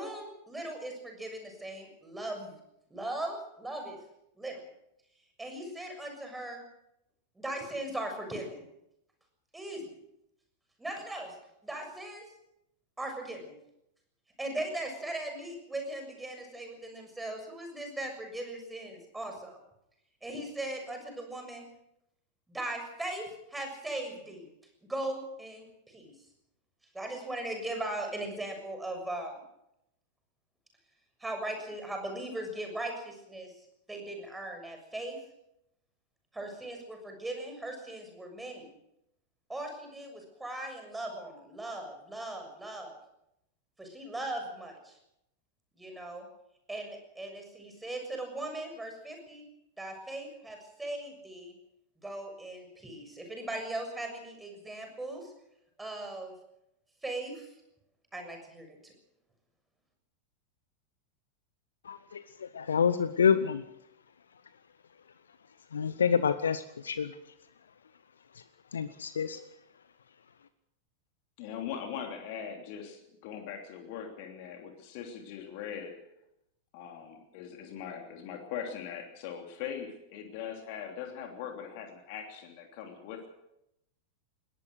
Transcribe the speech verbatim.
whom little is forgiven, the same love, love, love is little. And he said unto her, thy sins are forgiven. Easy. Nothing else. Thy sins are forgiven. And they that sat at meat with him began to say within themselves, who is this that forgiveth sins also? And he said unto the woman, thy faith hath saved thee. Go in peace. So I just wanted to give out an example of uh, how righteous, how believers get righteousness they didn't earn. That faith, her sins were forgiven. Her sins were many. All she did was cry and love on them. Love, love, love. For she loved much, you know. And, and he said to the woman, verse fifty, thy faith hath saved thee. Go in peace. If anybody else have any examples of faith, I'd like to hear them too. That was a good one. I didn't think about that scripture. Thank you, sis. Yeah, I, want, I wanted to add, just going back to the word thing, that what the sister just read um, is, is my is my question. That so faith, it does have it doesn't have work, but it has an action that comes with it.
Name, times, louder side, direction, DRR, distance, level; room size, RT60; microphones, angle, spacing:
voice 1, 0.0-2.6 2.9-4.0 4.3-4.6 5.4-6.6 7.3-8.6 9.5-9.8 10.8-11.4 11.6-12.3 13.0-13.6 14.4-19.6 20.2-21.7 22.5-24.5 24.9-26.1 26.9-29.4 31.2-33.5 33.9-35.2 36.3-38.7 39.5-43.0 43.8-45.0 45.8-46.3 46.7-49.4 49.8-51.5 52.0-55.3 55.8-56.3 57.0-57.5 58.1-58.9, right 1 dB, 5° right, 4 dB, 6.9 m, -39 dB
voice 2, 61.8-63.6 65.7-67.2 68.3-68.4 68.7-69.5, left 7 dB, 70° left, 14 dB, 0.8 m, -28 dB
voice 3, 71.4-75.9 76.7-83.3, left 8 dB, 45° left, 4 dB, 3.1 m, -41 dB
21.0 x 19.0 x 6.6 m, 0.82 s
figure-of-eight pair, 90°, 0 cm